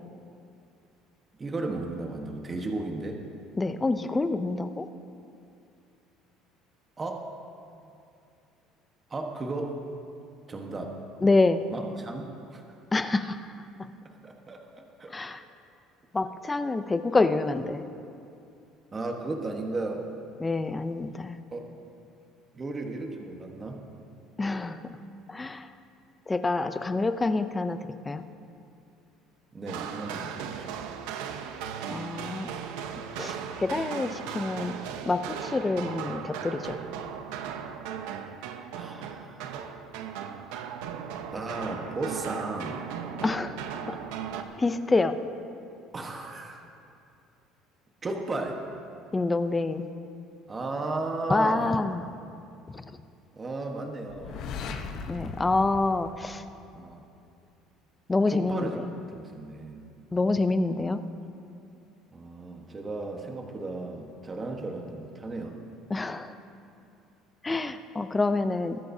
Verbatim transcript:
이거를 먹는다고 한다고 돼지고기인데? 네. 어, 이걸 먹는다고? 어? 아, 그거 정답. 네. 막창? 막창은 대구가 유명한데. 아, 그것도 아닌가요? 네, 아닙니다. 요리를 이렇게 몰랐나? 제가 아주 강력한 힌트 하나 드릴까요? 네. 배달시키는 막국수를 많이 곁들이죠. 아, 보쌈. 비슷해요. 족발. 딩동댕. 아. 와. 아, 맞네요. 네. 아. 너무 재밌는데요. 너무 재밌는데요. 아, 제가 생각보다 잘하는 줄 알았는데 못하네요. 어, 그러면은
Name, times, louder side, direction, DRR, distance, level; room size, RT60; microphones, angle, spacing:
voice 1, 1.4-3.2 7.0-7.2 9.1-9.8 10.5-10.9 11.7-12.6 14.2-15.1 18.9-20.1 21.5-21.7 22.5-23.8 29.5-30.6 38.7-39.6 40.4-40.8 41.3-42.8 45.9-46.6 48.0-48.6 50.5-51.8 53.4-54.4 56.7-57.0 58.3-58.7 59.0-59.8 62.1-65.5, right 2 dB, 20° right, 2 dB, 1.2 m, -35 dB
voice 2, 3.6-4.9 11.2-11.6 12.9-13.9 15.1-15.4 16.1-17.8 20.4-21.4 24.4-25.0 25.3-25.7 26.3-27.8 28.1-28.2 31.9-32.5 33.2-34.8 35.0-36.8 43.2-43.6 43.9-44.0 44.6-45.2 49.1-49.9 51.3-52.1 52.7-52.8 55.1-56.4 58.1-58.9 60.1-61.0 65.9-66.4 67.4-68.8, left 3 dB, 15° left, 10 dB, 0.5 m, -27 dB
sound 1, 29.7-44.4, right 8 dB, 90° right, 0.8 m, -37 dB
sound 2, 54.1-56.9, left 5 dB, 50° left, 0.9 m, -38 dB
21.0 x 13.5 x 2.7 m, 2.5 s
cardioid pair, 155°, 0 cm